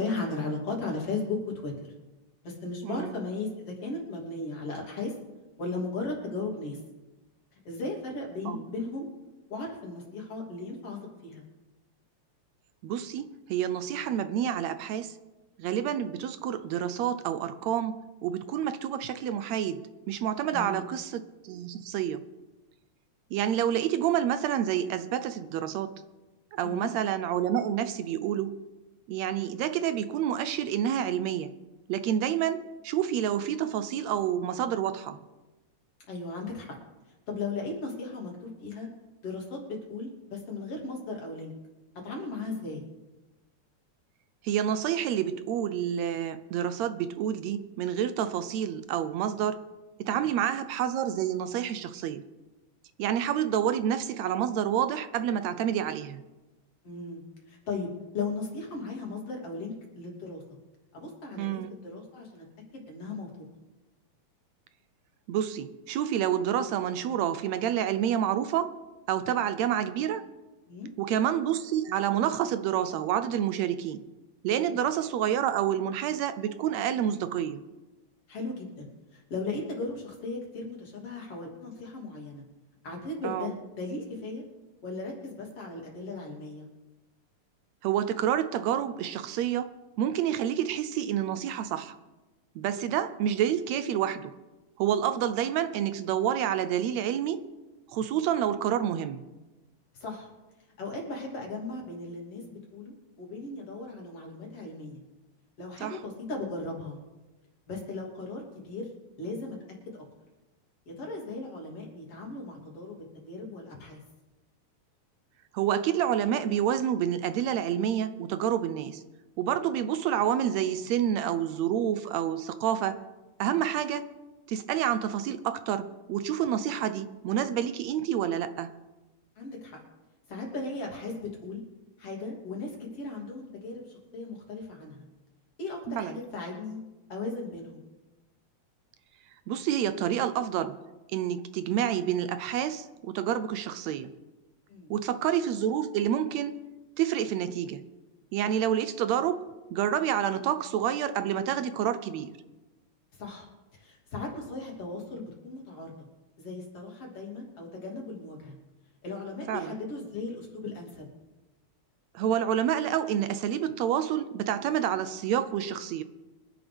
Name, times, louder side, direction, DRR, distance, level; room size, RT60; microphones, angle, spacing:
voice 1, 0.0-1.7 2.4-5.1 5.6-6.8 7.7-9.1 9.5-11.4 20.5-20.8 26.6-26.9 36.1-36.7 37.3-38.9 39.2-41.5 42.0-42.8 50.1-50.3 56.8-60.4 60.9-62.4 62.7-63.3 70.7-70.9 74.7-74.8 78.3-78.9 79.1-82.4 82.8-84.4 84.8-86.7 92.7-92.8 99.9-100.3 100.8-105.0 105.6-107.0 107.7-108.9 109.2-109.6 109.9-110.0 111.0-114.0 123.4-123.6 129.4-129.8 130.3-131.6 132.0-133.8 134.1-135.0 135.6-136.8 137.1-137.8 144.7-144.9 153.2-153.5 153.7-155.9 156.4-158.6 159.0-161.1, left 3 dB, 55° left, -2 dB, 4.0 m, -37 dB
voice 2, 2.8-3.1 8.5-8.7 12.8-15.1 15.6-17.9 18.2-22.2 23.3-25.9 26.5-28.5 29.1-31.5 31.9-35.2 44.4-49.6 50.0-52.2 53.0-56.2 61.4-61.7 65.3-68.7 69.1-70.2 71.0-74.0 74.4-77.6 83.2-83.5 87.8-89.7 90.0-92.0 92.6-94.3 94.8-97.4 97.9-99.2 105.8-106.0 115.5-119.0 119.4-123.0 123.4-124.1 124.5-128.7 135.9-136.1 139.5-140.8 141.1-144.1 144.9-146.6 147.0-147.8 148.3-152.4 159.5-159.7 162.2-166.0, right 10 dB, 75° right, 12 dB, 1.8 m, -28 dB
24.0 x 10.5 x 3.5 m, 1.1 s
omnidirectional pair, 3.4 m